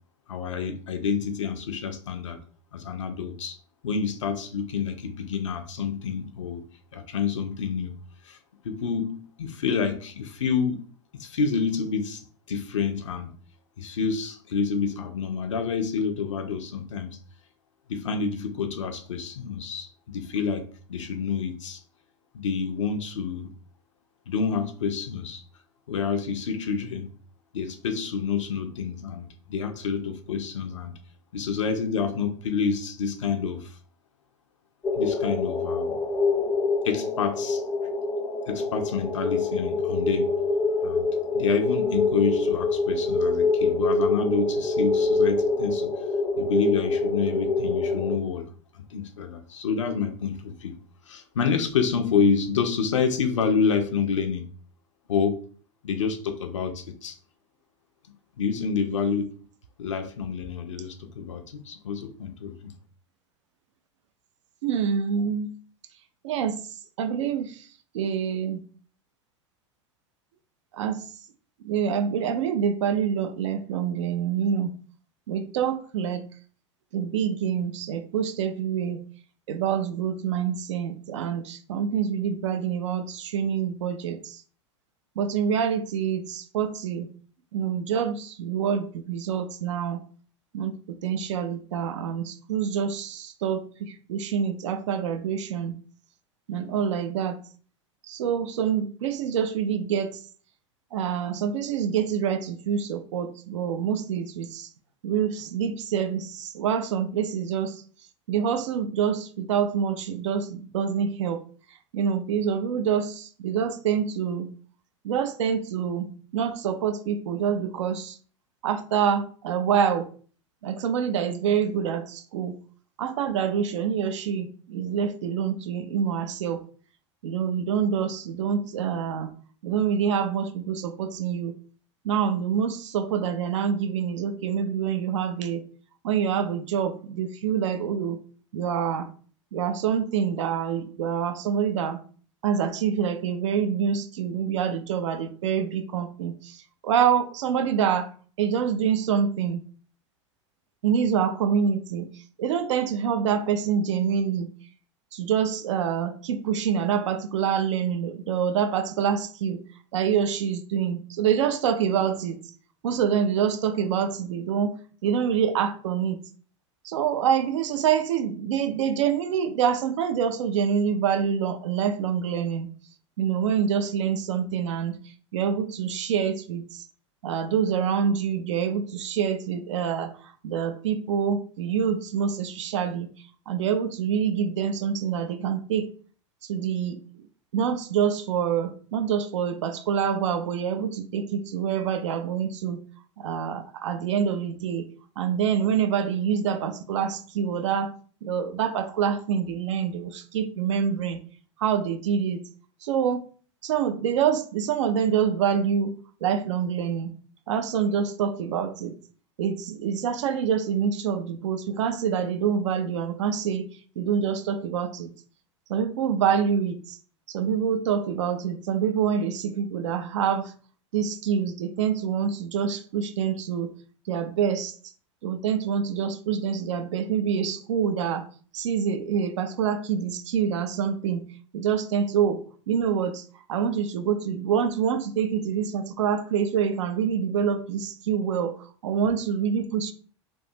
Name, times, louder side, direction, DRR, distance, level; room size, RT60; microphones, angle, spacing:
voice 1, 0.3-2.4 2.7-3.6 3.8-6.7 6.9-8.0 8.2-8.4 8.6-10.9 11.1-13.3 13.8-17.2 17.9-21.8 22.3-23.5 24.3-25.4 25.9-27.1 27.5-31.0 31.3-33.8 35.0-36.0 36.8-37.6 38.5-40.3 40.8-46.0 46.4-48.5 48.7-50.8 51.1-54.5 55.1-55.4 55.8-57.2 58.4-59.3 59.8-62.7, left 6 dB, 85° left, 6 dB, 0.4 m, -28 dB
sound 1, 34.8-48.2, left 3 dB, 15° left, 0.5 m, -25 dB
voice 2, 64.6-65.5 66.2-66.6 67.0-67.7 67.9-68.6 70.7-71.0 71.6-74.7 75.3-76.2 76.9-79.0 79.5-84.4 85.2-87.1 87.5-90.0 90.5-95.8 96.5-97.4 98.1-100.2 100.9-104.7 105.0-107.8 108.3-111.4 111.9-114.5 115.0-118.2 118.6-120.1 120.6-122.6 123.0-126.6 127.2-129.3 129.6-131.5 132.0-135.6 136.0-138.2 138.5-139.1 139.5-142.0 142.4-148.1 148.4-149.6 150.8-152.1 152.4-154.5 155.1-159.6 159.9-162.4 162.8-164.8 165.0-166.2 166.8-172.7 173.2-175.0 175.3-176.8 177.2-183.1 183.5-185.9 186.5-187.0 187.5-192.8 193.2-194.8 195.2-197.9 198.2-201.2 201.6-202.4 202.8-203.2 203.6-206.0 206.2-207.1 207.5-208.9 209.4-213.7 214.0-215.1 215.7-217.0 217.3-220.5 220.9-223.7 224.1-224.8 225.2-228.3 228.5-231.2 231.5-239.9, right 7 dB, 75° right, 9 dB, 0.4 m, -26 dB
3.0 x 2.1 x 2.7 m, 0.42 s
hypercardioid pair, 95°, 15 cm